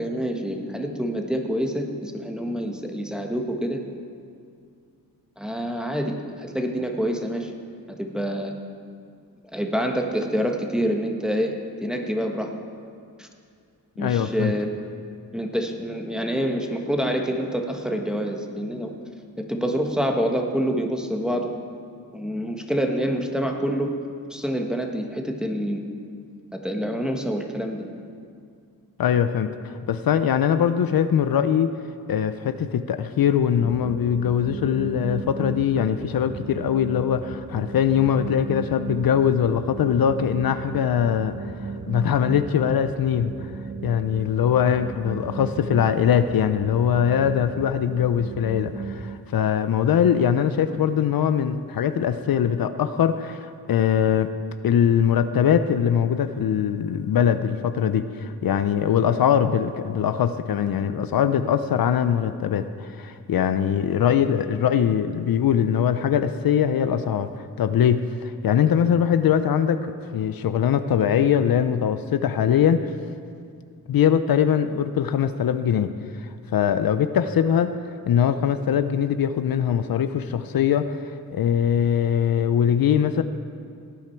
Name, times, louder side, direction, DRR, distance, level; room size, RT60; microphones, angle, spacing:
voice 1, 0.0-3.8 5.4-7.5 8.0-8.6 9.5-12.5 13.2-13.3 14.0-14.7 15.3-18.9 19.4-21.5 22.1-23.9 24.3-25.8 26.5-27.9, equal, ahead, 2 dB, 1.2 m, -27 dB
voice 2, 14.0-14.5 29.0-31.7 32.1-41.4 41.9-43.3 43.8-54.3 54.6-67.3 67.6-72.9 73.9-75.9 76.5-77.8 78.1-81.0 81.3-83.2, left 8 dB, 75° left, 10 dB, 0.6 m, -22 dB
sound 1, 33.6-49.2, right 6 dB, 35° right, 0.5 m, -36 dB
17.0 x 9.4 x 4.5 m, 2.3 s
wide cardioid pair, 95°, 36 cm